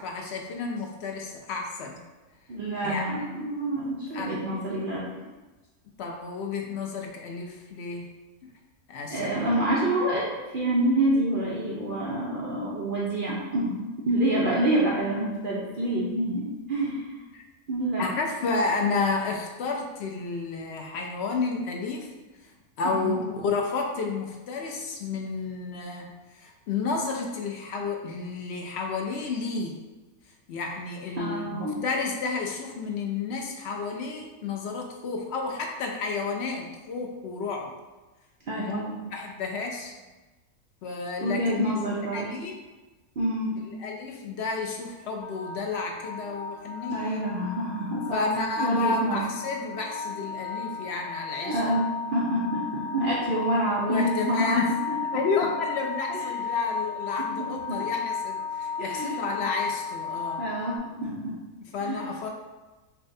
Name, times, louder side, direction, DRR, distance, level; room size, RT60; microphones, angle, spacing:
voice 1, 0.0-2.0 2.8-3.1 4.1-4.4 6.0-8.1 8.9-9.5 17.3-17.4 18.0-22.1 22.8-29.8 30.5-37.7 38.6-39.9 40.8-42.6 43.6-47.2 48.1-51.8 53.8-54.7 55.1-60.4 61.6-62.3, left 4 dB, 70° left, 2 dB, 0.6 m, -31 dB
voice 2, 2.5-5.3 9.1-17.1 17.7-18.0 22.8-23.2 31.2-31.8 38.5-39.0 41.2-42.3 43.2-43.6 46.9-48.2 48.6-49.2 51.4-54.6 54.9-55.0 57.4-57.8 58.8-59.2 60.4-61.4 61.8-62.0, right 1 dB, 65° right, -5 dB, 0.5 m, -27 dB
sound 1, 45.2-60.8, left 6 dB, 85° left, 1.2 m, -35 dB
5.8 x 2.3 x 2.6 m, 1.2 s
omnidirectional pair, 1.5 m